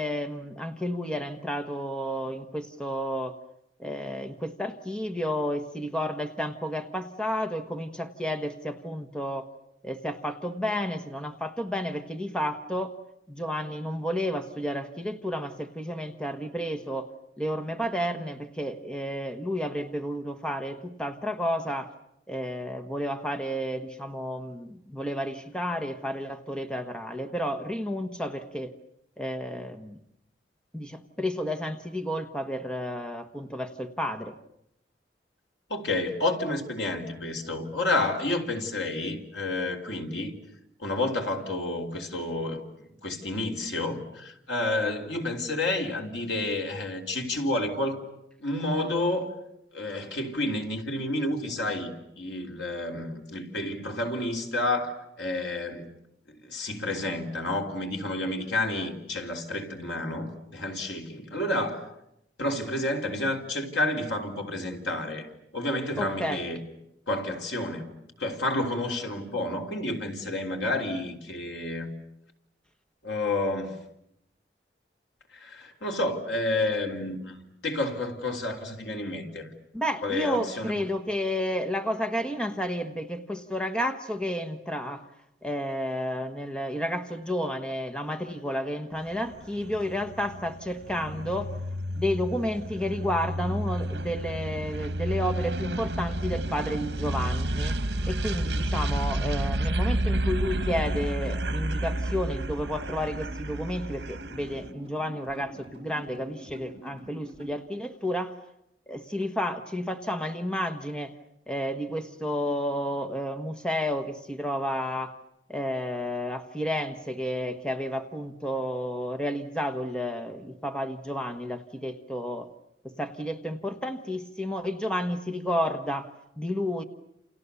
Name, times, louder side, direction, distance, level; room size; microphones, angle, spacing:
voice 1, 0.0-3.4 3.8-9.5 9.8-13.0 13.3-17.1 17.4-21.9 22.3-28.7 29.2-30.0 30.7-34.3 66.0-66.4 79.7-85.0 85.4-91.6 92.0-97.8 98.1-108.3 108.9-111.1 111.5-115.1 115.5-122.5 122.8-126.1 126.4-126.8, equal, 5° left, 1.2 m, -31 dB
voice 2, 35.7-40.4 40.8-48.0 48.4-49.3 49.7-51.9 52.2-55.9 56.3-61.9 62.4-65.3 65.5-66.6 67.1-67.9 68.2-71.9 73.0-73.8 75.3-77.4 77.6-79.5 80.0-80.7, left 2 dB, 85° left, 3.6 m, -30 dB
sound 1, 89.0-104.7, right 1 dB, 70° right, 1.5 m, -31 dB
sound 2, 101.2-107.6, equal, 35° right, 6.3 m, -46 dB
29.0 x 28.5 x 7.0 m
head